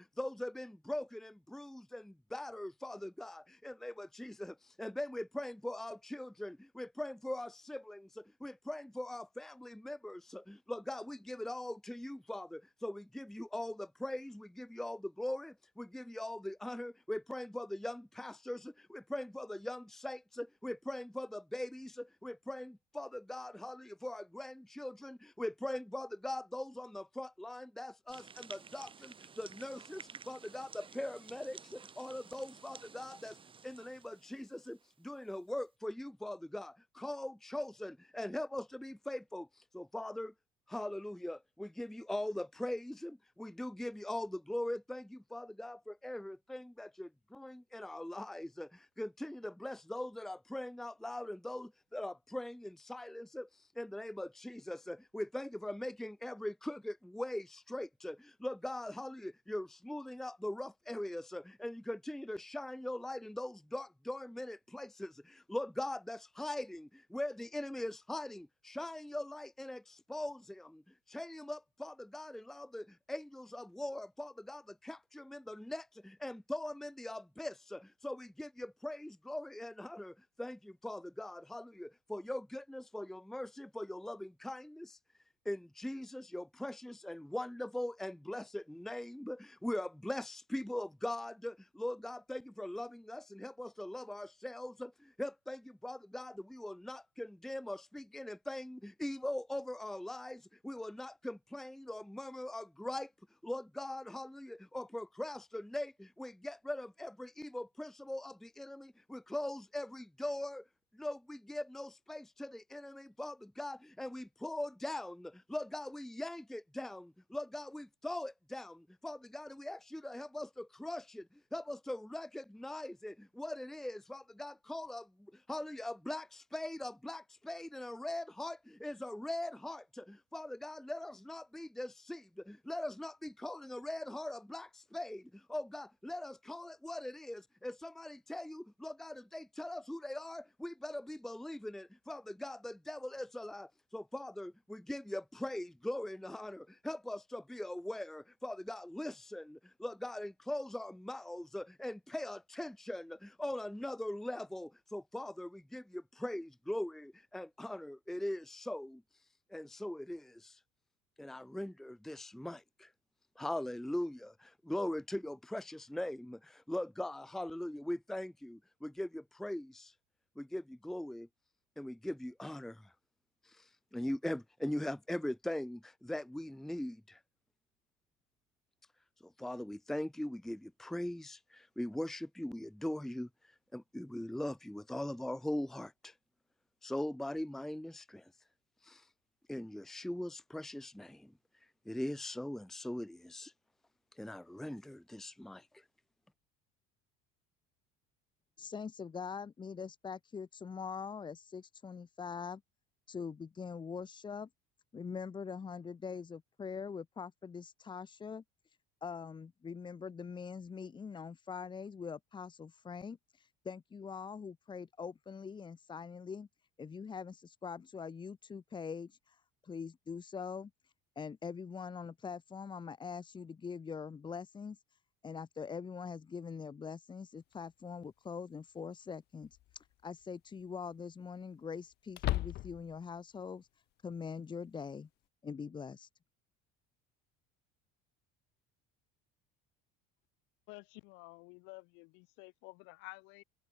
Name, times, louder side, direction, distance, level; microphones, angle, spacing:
voice 1, 0.0-33.4 33.6-40.3 40.7-85.0 85.4-103.1 103.4-110.7 110.9-159.0 159.5-160.6 161.2-162.9 163.4-169.9 170.4-171.3 171.8-172.9 173.4-177.2 179.2-183.3 183.7-186.1 186.8-188.3 188.8-189.1 189.5-191.3 191.9-193.5 194.2-195.8, left 1 dB, ahead, 0.6 m, -41 dB
sound 1, 28.1-34.9, right 6 dB, 25° right, 2.6 m, -53 dB
voice 2, 198.6-202.6 203.1-204.5 204.9-208.4 209.0-216.5 216.8-219.3 219.6-220.7 221.2-224.8 225.2-229.5 230.0-233.7 234.0-235.1 235.4-236.1, left 6 dB, 25° left, 1.3 m, -43 dB
sound 2, 227.5-227.6 229.4-229.9 230.2-230.3 232.1-233.0, left 16 dB, 60° left, 1.4 m, -36 dB
voice 3, 240.7-243.4, left 27 dB, 75° left, 4.0 m, -52 dB
supercardioid pair, 105°, 19 cm